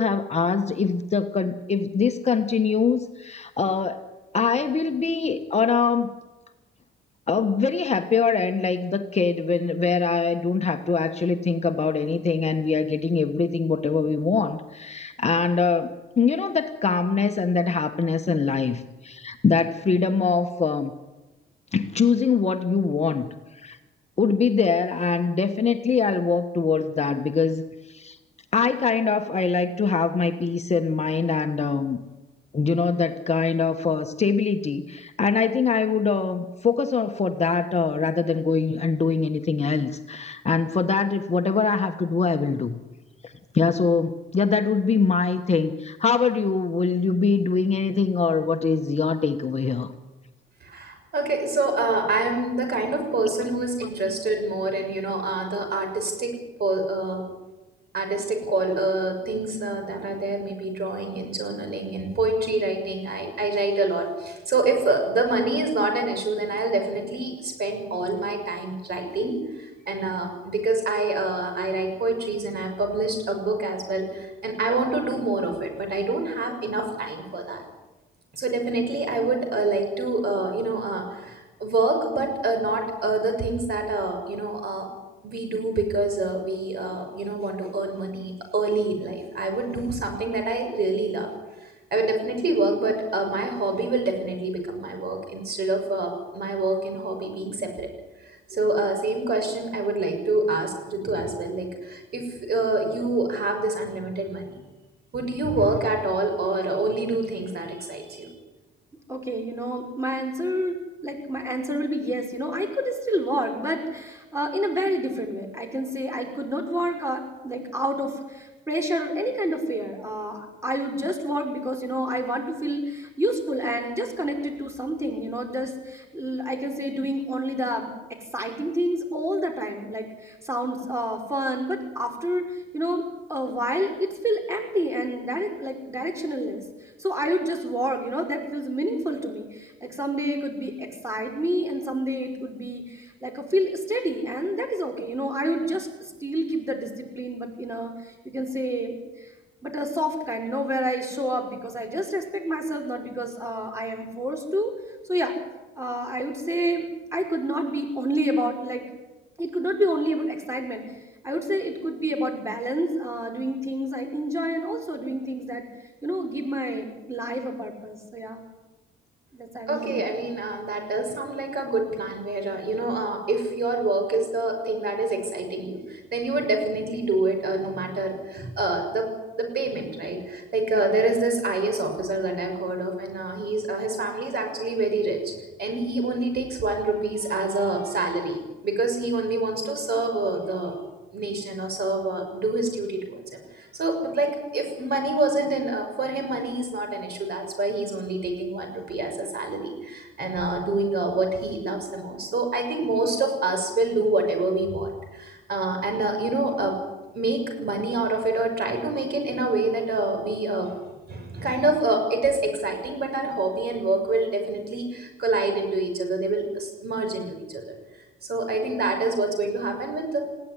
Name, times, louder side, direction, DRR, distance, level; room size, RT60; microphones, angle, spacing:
voice 1, 0.0-4.0 4.3-6.1 7.3-20.9 21.7-23.3 23.6-23.8 24.2-27.6 27.9-28.2 28.5-32.0 32.5-42.8 43.2-49.9, left 5 dB, 35° left, 7 dB, 1.3 m, -23 dB
voice 2, 50.6-57.2 57.9-77.6 78.3-84.9 85.2-91.3 91.6-97.9 98.2-104.6 105.1-108.3 169.7-190.7 191.1-193.2 193.5-206.8 207.1-210.8 211.1-217.7 218.2-220.2, right 2 dB, 55° right, 6 dB, 6.5 m, -26 dB
voice 3, 109.1-127.9 128.3-149.3 149.6-154.7 155.1-155.3 155.8-158.8 159.4-165.7 166.0-168.4 169.3-169.9, equal, 15° right, 4 dB, 5.6 m, -28 dB
20.5 x 16.5 x 9.9 m, 1.1 s
cardioid pair, 90°, 20 cm